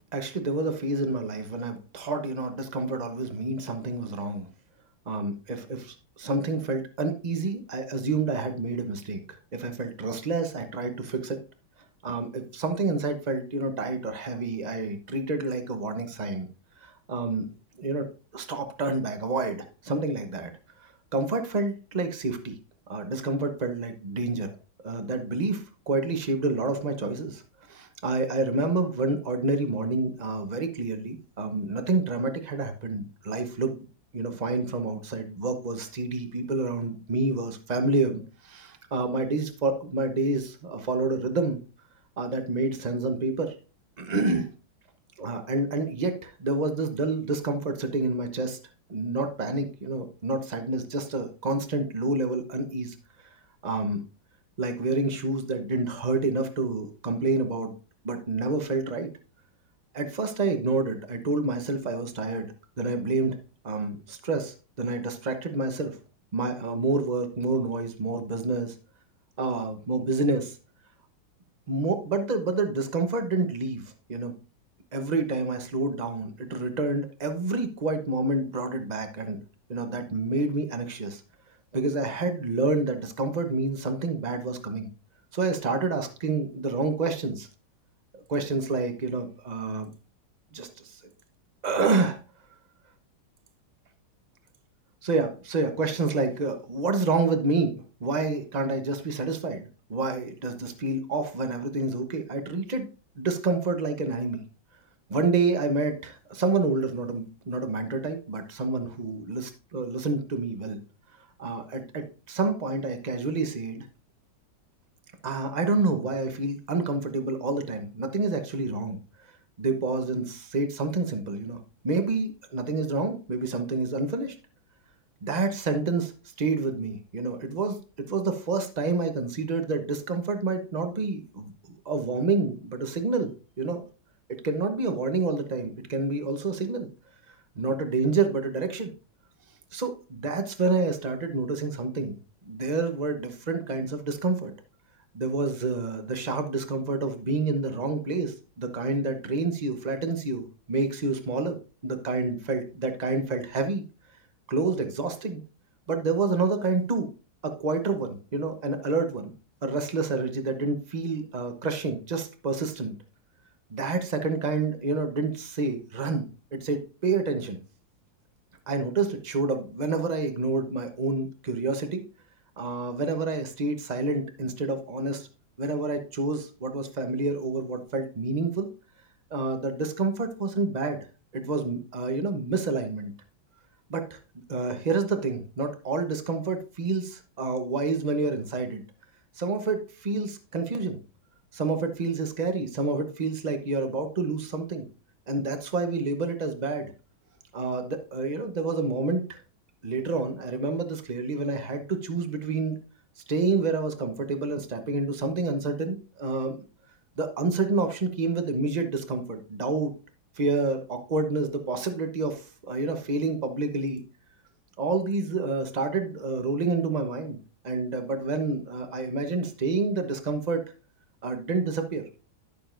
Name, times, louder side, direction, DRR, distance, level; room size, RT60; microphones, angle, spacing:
voice 1, 0.1-4.5 5.1-9.2 9.5-11.4 12.0-16.5 16.8-17.5 17.8-18.1 18.3-20.5 20.8-22.5 22.9-24.5 24.8-27.4 27.7-33.9 34.1-41.6 42.2-43.5 44.0-44.5 45.2-48.6 48.9-52.9 53.6-54.0 54.6-57.7 58.0-59.1 59.9-63.4 63.6-66.0 66.3-68.7 69.4-70.6 71.7-74.3 74.9-79.4 79.7-81.2 81.7-84.9 85.3-87.5 88.3-89.9 90.5-91.0 91.6-92.2 95.0-102.9 103.2-104.4 105.1-110.8 111.4-113.9 115.2-119.0 119.6-121.6 121.8-124.3 125.2-126.1 126.4-131.5 131.8-133.8 134.3-136.9 137.5-138.9 139.7-142.2 142.4-144.5 145.1-153.8 154.5-155.4 155.9-157.1 157.4-159.3 159.6-162.9 163.7-167.6 168.7-172.0 172.6-175.3 175.6-178.7 179.3-181.1 181.3-183.1 183.9-184.2 184.5-188.8 189.4-191.0 191.5-194.9 195.3-196.9 197.5-199.4 199.8-202.8 203.3-206.6 207.2-209.9 210.4-214.0 214.8-220.6 221.2-222.0, right 3 dB, 35° right, 6 dB, 0.7 m, -28 dB
12.0 x 6.7 x 2.6 m, 0.34 s
omnidirectional pair, 2.2 m